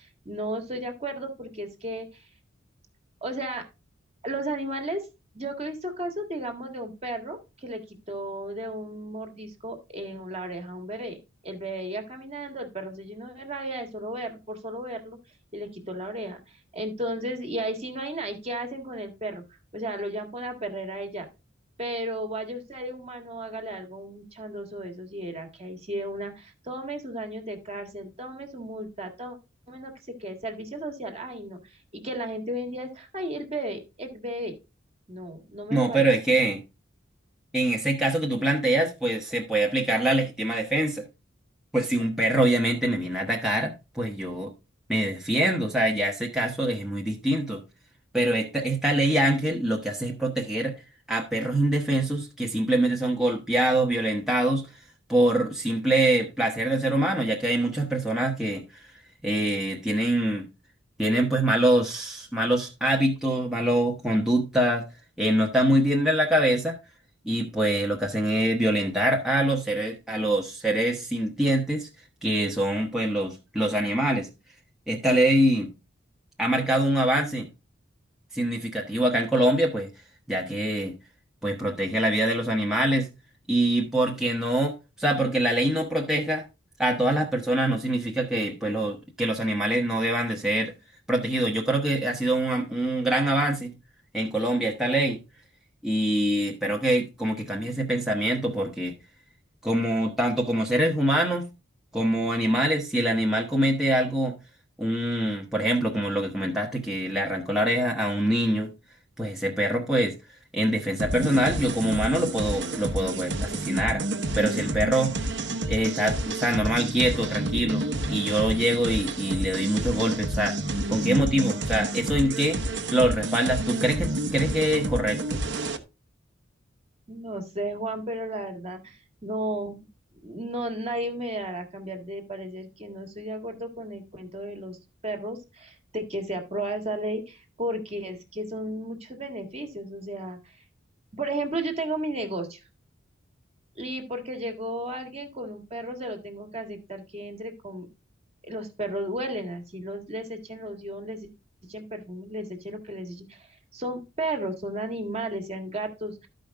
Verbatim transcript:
No estoy de acuerdo porque es que, o sea, los animales, yo he visto casos, digamos, de un perro que le quitó de un mordisco en la oreja a un bebé. El bebé iba caminando, el perro se llenó de rabia de solo ver, por solo verlo y le quitó la oreja. Entonces, y ahí sí no hay nada. ¿Y qué hacen con el perro? O sea, lo llaman con la perrera y ya. Pero vaya usted de humano, hágale algo, un chandoso de esos y verá que ahí sí de una, tome sus años de cárcel, tome su multa, tome lo que se quede, servicio social, ay no. Y que la gente hoy en día es, ay, el bebé, el bebé. No, no me No, pero es parece. que en ese caso que tú planteas, pues se puede aplicar la legítima defensa. Pues si un perro obviamente me viene a atacar, pues yo me defiendo. O sea, ya ese caso es muy distinto. Pero esta, esta ley Ángel lo que hace es proteger a perros indefensos que simplemente son golpeados, violentados por simple placer del ser humano, ya que hay muchas personas que eh, tienen, tienen pues malos, malos hábitos, malos conductas, eh, no están muy bien de la cabeza y pues lo que hacen es violentar a los seres, a los seres sintientes que son pues los, los animales. Esta ley ha marcado un avance significativo acá en Colombia, pues ya que pues protege la vida de los animales y porque no, o sea, porque la ley no proteja a todas las personas no significa que pues lo- que los animales no deban de ser protegidos. Yo creo que ha sido un, un gran avance en Colombia esta ley y espero que como que cambie ese pensamiento porque como tanto como seres humanos como animales, si el animal comete algo, un, por ejemplo, como lo que comentaste, que le arrancó la oreja a un niño, pues ese perro, pues, en defensa personal, yo como humano lo puedo, lo puedo pues, asesinar. Pero si el perro eh, está, o sea, normal, quieto, tranquilo, y yo llego y, y le doy muchos golpes, o sea, ¿con qué motivo? O sea, ¿eso en qué lo respaldas? ¿Tú crees que, crees que es correcto? No sé, Juan, pero la verdad, no, no, nadie me dará a cambiar de parecer que no estoy de acuerdo con el cuento de los perros, de que se aprueba esa ley, porque es que son muchos beneficios. O sea, por ejemplo, yo tengo mi negocio. Y porque llegó alguien con un perro, se lo tengo que aceptar que entre con... Los perros huelen, así los, les echen loción, les echen perfume, les echen lo que les echen. Son perros, son animales, sean gatos.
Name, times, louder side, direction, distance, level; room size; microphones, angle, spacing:
voice 1, 0.0-2.3 3.2-3.6 4.2-5.0 5.3-11.2 11.4-15.2 15.5-19.4 19.7-21.3 21.8-29.4 29.7-34.6 35.1-36.3 127.1-129.9 130.2-134.8 135.0-140.6 141.1-142.6 143.7-147.9 148.4-151.3 151.7-156.3, right 1 dB, 30° right, 1.6 m, -34 dB
voice 2, 35.7-36.6 37.5-41.0 41.7-44.5 44.9-47.6 48.1-50.7 51.1-54.7 55.1-58.8 59.2-60.5 61.0-64.8 65.2-66.7 67.2-71.9 72.2-74.3 74.9-75.7 76.4-77.5 78.3-79.9 80.3-80.9 81.4-83.1 83.5-86.4 86.8-90.7 91.1-93.7 94.1-95.2 95.8-98.9 99.6-101.4 101.9-104.4 104.8-108.7 109.2-110.2 110.5-114.0 114.3-115.1 115.7-117.8 118.1-120.6 120.9-122.6 122.9-125.4, right 1 dB, ahead, 1.0 m, -24 dB
sound 1, 111.0-125.8, right 1 dB, 60° right, 1.0 m, -29 dB
13.0 x 5.1 x 3.5 m
head